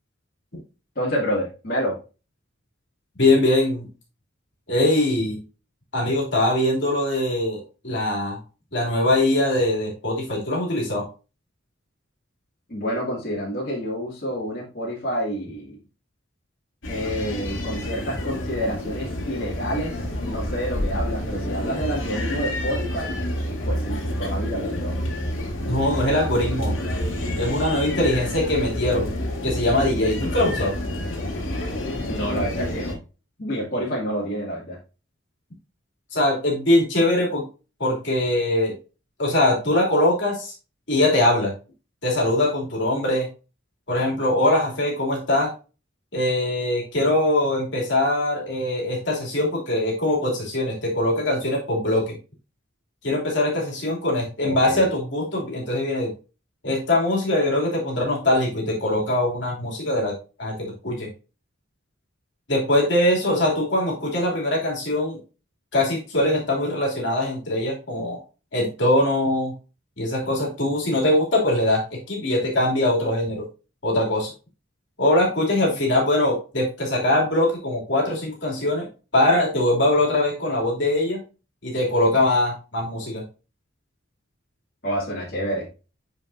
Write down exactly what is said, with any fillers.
Entonces, brother, Melo, Bien, bien. Hey, amigo, estaba viendo lo de la, la nueva I A de, de Spotify. ¿Tú lo has utilizado? bueno, considerando que yo uso un Spotify eh, con ciertas consideraciones ilegales, no sé de lo que hablas, pero si hablas del algoritmo de Spotify, pues sí, toda la vida lo leo. No, no es el algoritmo. Es una nueva inteligencia que metieron, que se llama D J. ¿Tú nunca lo has usado? No, la verdad es que no. Mi Spotify no lo tiene, la verdad. O sea, es bien chévere po- porque, o sea, tú la colocas y ella te habla. Te saluda con tu nombre. Por ejemplo, hola, Jafé, ¿cómo estás? Eh, quiero empezar eh, esta sesión porque es como por sesiones. Te coloca canciones por bloque. Quiero empezar esta sesión con este- en Ok. base a tus gustos. Entonces viene esta música que creo que te pondrá nostálgico y te coloca una música de la a la que tú escuches. Después de eso, o sea, tú cuando escuchas la primera canción, casi suelen estar muy relacionadas entre ellas, como el tono y esas cosas. Tú, si no te gusta, pues le das skip y ya te cambia a otro género, otra cosa. O la escuchas y al final, bueno, de que sacar el bloque como cuatro o cinco canciones, para, te vuelve a hablar otra vez con la voz de ella y te coloca más, más música. Oh, suena chévere.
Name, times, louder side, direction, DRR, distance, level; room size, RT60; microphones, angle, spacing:
voice 1, 1.0-2.0 12.7-15.8 16.9-23.1 23.6-25.0 32.1-33.0 33.4-34.8 54.4-54.9 84.8-85.7, equal, 50° left, -7 dB, 2.3 m, -28 dB
voice 2, 3.2-3.9 4.7-5.4 5.9-8.4 8.7-11.1 25.7-26.7 27.4-29.1 29.4-30.7 36.1-37.4 37.8-38.8 39.2-40.5 40.9-41.5 42.0-43.3 43.9-45.5 46.1-52.2 53.0-56.1 56.6-61.1 62.5-65.2 65.7-68.2 68.5-69.5 70.0-73.5 73.8-74.3 75.0-78.9 79.1-81.2 81.6-83.2, left 1 dB, 65° left, -2 dB, 2.8 m, -22 dB
sound 1, 16.8-32.9, left 1 dB, 80° left, 2.0 m, -28 dB
9.1 x 4.9 x 2.6 m, 0.32 s
head